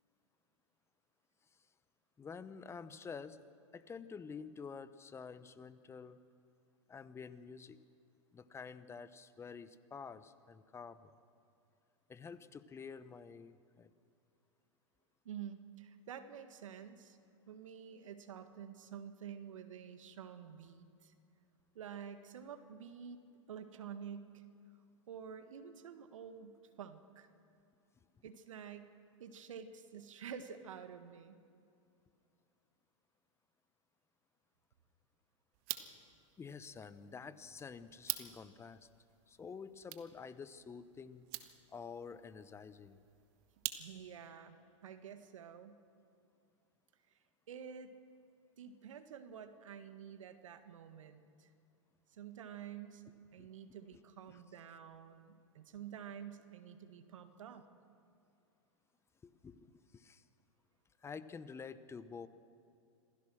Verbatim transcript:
When I'm stressed, I tend to lean towards uh, instrumental ambient music, the kind that's very sparse and calm. It helps to clear my head. Mhm. That makes sense. For me, it's often something with a strong beat, like some upbeat electronic or even some old funk. It's like it shakes the stress out of me. Yes, and that's an interesting contrast. So it's about either soothing or energizing. Yeah, I guess so. It depends on what I need at that moment. Sometimes I need to be calmed down, and sometimes I need to be pumped up. I can relate to both.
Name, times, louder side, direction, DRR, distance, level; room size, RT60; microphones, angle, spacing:
voice 1, 2.2-3.4 3.7-6.2 6.9-7.8 8.3-11.1 12.1-13.9 36.4-38.9 39.3-41.3 41.7-43.0 53.4-53.5 53.9-54.0 54.3-54.4 59.2-60.2 61.0-62.3, left 5 dB, 15° left, 14 dB, 0.9 m, -49 dB
voice 2, 15.3-17.2 17.5-21.1 21.8-23.2 23.5-24.4 25.1-27.3 28.2-28.9 29.2-31.4 43.8-45.8 47.5-47.9 48.6-51.5 52.1-53.0 53.3-57.7, right 8 dB, 75° right, 9 dB, 1.7 m, -49 dB
sound 1, 35.5-44.3, right 16 dB, 50° right, 1.5 m, -48 dB
26.5 x 16.5 x 6.3 m, 2.7 s
hypercardioid pair, 105°, 17 cm